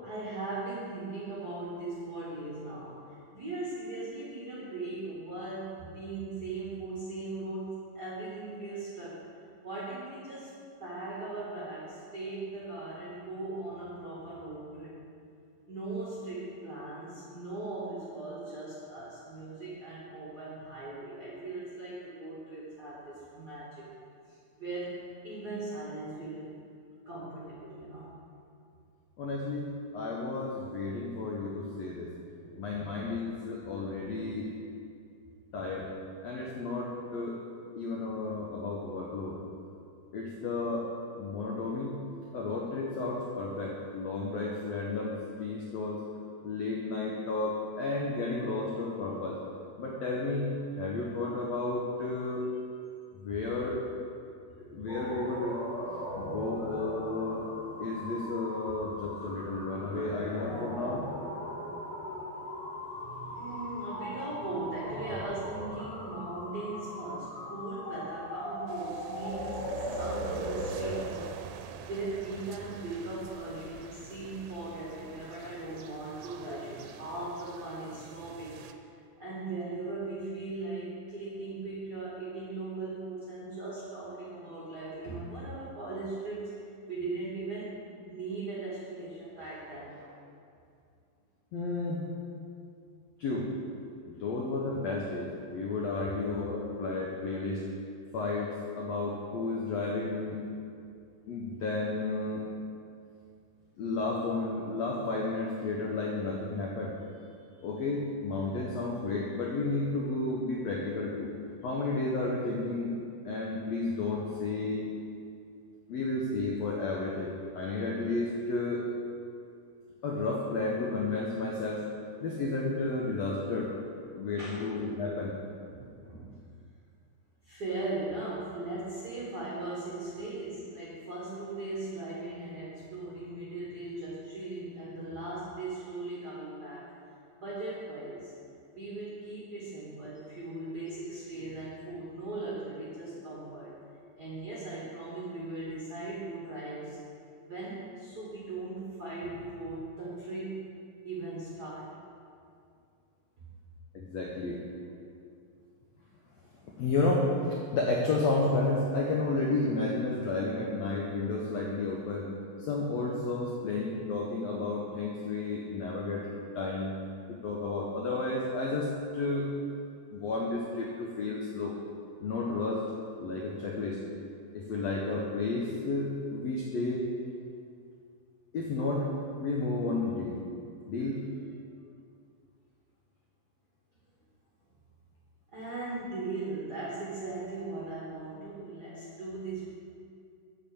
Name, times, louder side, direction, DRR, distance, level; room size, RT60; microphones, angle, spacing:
voice 1, 0.0-9.2 9.6-10.5 10.8-14.9 15.7-23.9 24.3-26.5 27.0-28.2 32.4-32.5 32.8-32.9 53.3-53.4 62.9-71.3 71.8-78.6 79.2-86.5 86.9-87.8 88.0-90.2 114.3-114.6 124.4-124.7 125.7-126.3 127.4-136.9 137.4-138.3 138.7-143.7 144.2-147.0 147.4-150.6 151.0-151.9 185.5-189.7, right 2 dB, 50° right, -7 dB, 1.2 m, -39 dB
voice 2, 29.2-32.1 32.6-34.5 35.5-35.9 36.2-37.4 37.7-39.4 40.1-40.9 41.2-42.0 42.3-46.0 46.4-49.4 49.8-50.5 50.8-52.5 53.1-53.9 54.6-55.6 56.2-57.5 57.8-61.1 91.5-92.1 93.2-93.5 94.1-97.6 98.1-100.4 101.3-102.4 103.8-107.0 107.6-111.3 111.6-112.9 113.2-114.8 115.9-118.8 120.0-121.8 122.2-123.7 124.1-125.4 153.9-154.6 156.8-162.3 162.6-166.9 167.3-169.5 170.1-171.8 172.2-172.9 173.2-174.0 174.5-177.1 178.5-179.1 179.4-180.4 180.9-181.2, left 3 dB, 80° left, -2 dB, 1.5 m, -32 dB
sound 1, 54.9-70.9, equal, 60° left, 1.1 m, -38 dB
sound 2, 68.7-78.7, right 7 dB, 90° right, 2.4 m, -47 dB
8.4 x 5.8 x 6.9 m, 2.4 s
omnidirectional pair, 4.1 m